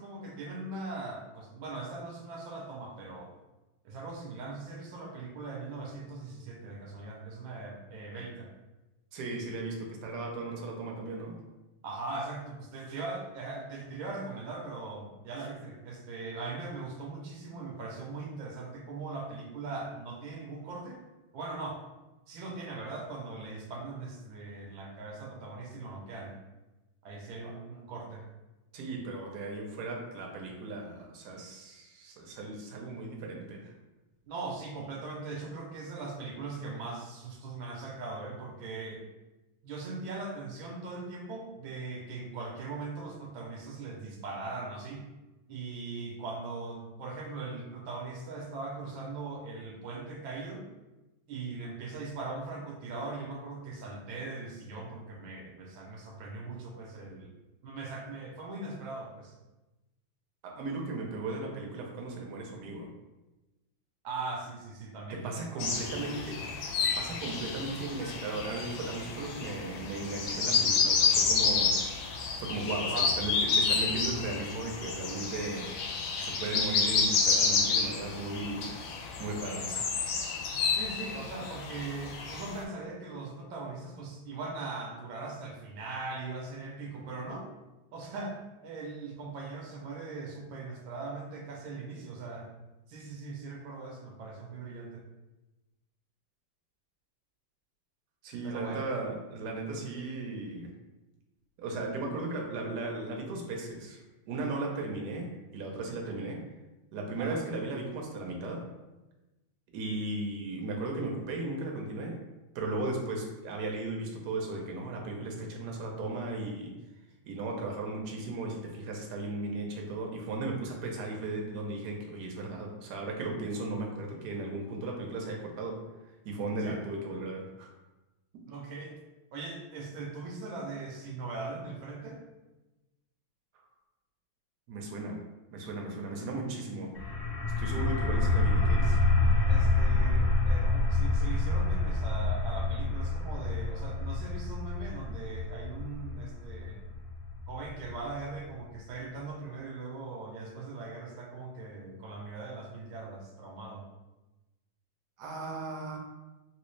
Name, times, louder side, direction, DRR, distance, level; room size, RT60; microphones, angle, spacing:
voice 1, 0.0-3.3 3.8-8.5 11.8-21.0 21.3-21.8 22.3-26.3 27.0-28.3 34.3-39.0 39.6-45.1 45.5-50.7 51.3-57.3 57.6-59.4 64.0-66.4 72.9-73.2 80.7-87.5 87.9-92.5 92.9-95.0 98.4-98.9 107.2-107.4 126.6-126.8 128.5-129.0 129.3-132.2 139.4-146.8 147.5-153.9, right 3 dB, 85° right, 1 dB, 1.4 m, -40 dB
voice 2, 9.1-11.3 27.4-27.6 28.7-33.7 60.4-62.9 65.1-66.4 66.8-71.8 72.4-75.7 76.2-78.7 79.2-79.9 98.2-100.7 101.6-106.4 106.9-108.6 109.7-112.2 112.5-116.7 117.2-125.8 126.2-127.7 134.7-135.2 135.5-137.1 137.6-139.0 155.2-156.0, right 2 dB, 65° right, 1 dB, 1.1 m, -36 dB
sound 1, 65.6-82.6, left 5 dB, 80° left, 1.3 m, -30 dB
sound 2, 136.9-148.4, left 2 dB, 65° left, 0.8 m, -27 dB
3.1 x 3.1 x 3.1 m, 1.0 s
omnidirectional pair, 2.1 m